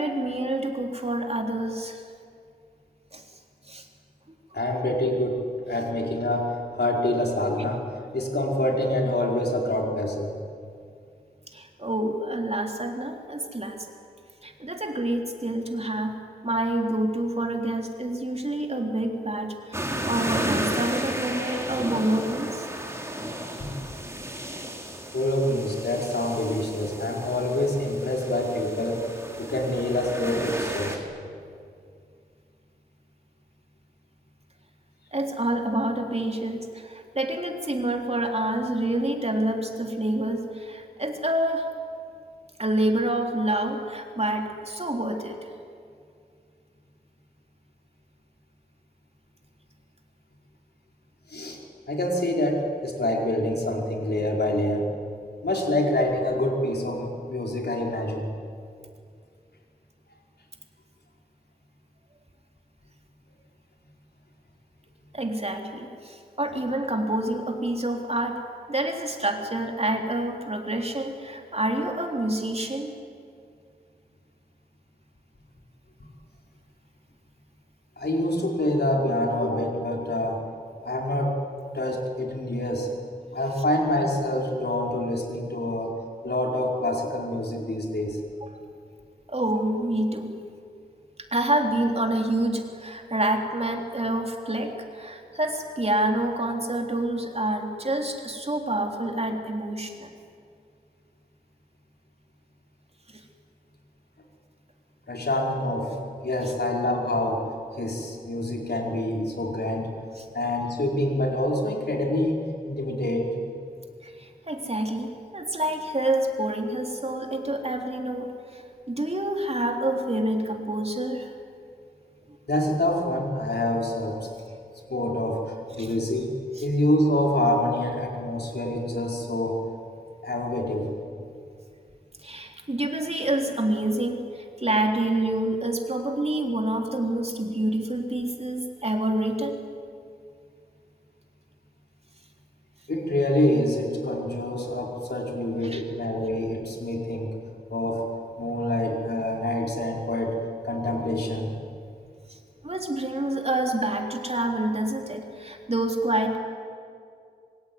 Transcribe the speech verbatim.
Meal to cook for others. I am pretty good at making a hearty lasagna. It's comforting and always a crowd pleaser. Oh, a lasagna is classic. That's a great skill to have. My go-to for a guest is usually a big batch of pasta with a paneer or bolognese. Bolognese, that sounds delicious. I'm always impressed by people who can nail a spaghetti dish. It's all about the patience. Letting it simmer for hours really develops the flavors. It's a, a labor of love, but so worth it. I can see that it's like building something layer by layer, much like writing a good piece of music, I imagine. Exactly. Or even composing a piece of art. There is a structure and a progression. Are you a musician? I used to play the piano a bit, but uh, I have not touched it in years. I find myself drawn to listening to a lot of classical music these days. Oh, me too. I have been on a huge Rackman of Click. His piano concertos are just so powerful and emotional. Rachmaninoff, yes, I love how his music can be so grand and sweeping, but also incredibly intimate. Exactly. It's like he's pouring his soul into every note. Do you have a favorite composer? That's a tough one. I have some sport of Debussy. His use of harmony and atmosphere is just so evocative. Debussy is amazing. Clair de Lune is probably one of the most beautiful pieces ever written. It really is. It conjures up such vivid memory. It's me think of moonlight uh, nights and quiet contemplation. Which brings us back to travel, doesn't it? Those quiet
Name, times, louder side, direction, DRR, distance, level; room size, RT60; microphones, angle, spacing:
voice 1, 0.0-2.0 3.1-3.2 3.7-3.9 11.5-13.9 14.4-22.7 35.1-41.7 42.6-45.4 65.1-68.4 68.7-72.9 88.4-88.5 89.3-90.4 91.3-100.1 103.1-103.2 110.2-110.3 114.0-118.6 118.9-121.3 125.8-125.9 126.6-126.7 132.2-139.6 145.6-145.8 152.3-156.4, right 1 dB, 40° right, 3 dB, 3.6 m, -27 dB
voice 2, 4.5-10.3 23.6-23.7 25.1-29.0 29.4-31.0 51.3-51.6 51.9-54.9 55.4-58.3 78.0-80.4 80.8-81.4 81.7-82.9 83.3-85.9 86.2-88.2 105.1-105.9 106.2-107.5 107.8-109.9 110.3-112.4 112.7-113.3 122.5-124.3 124.9-126.3 126.6-129.6 130.2-130.9 142.9-147.3 147.7-148.0 148.4-150.3 150.6-151.5, left 1 dB, 75° left, 0 dB, 5.1 m, -26 dB
sound 1, 19.7-31.0, right 1 dB, 15° right, 3.5 m, -33 dB
26.0 x 24.0 x 9.6 m, 2.3 s
wide cardioid pair, 70°, 17 cm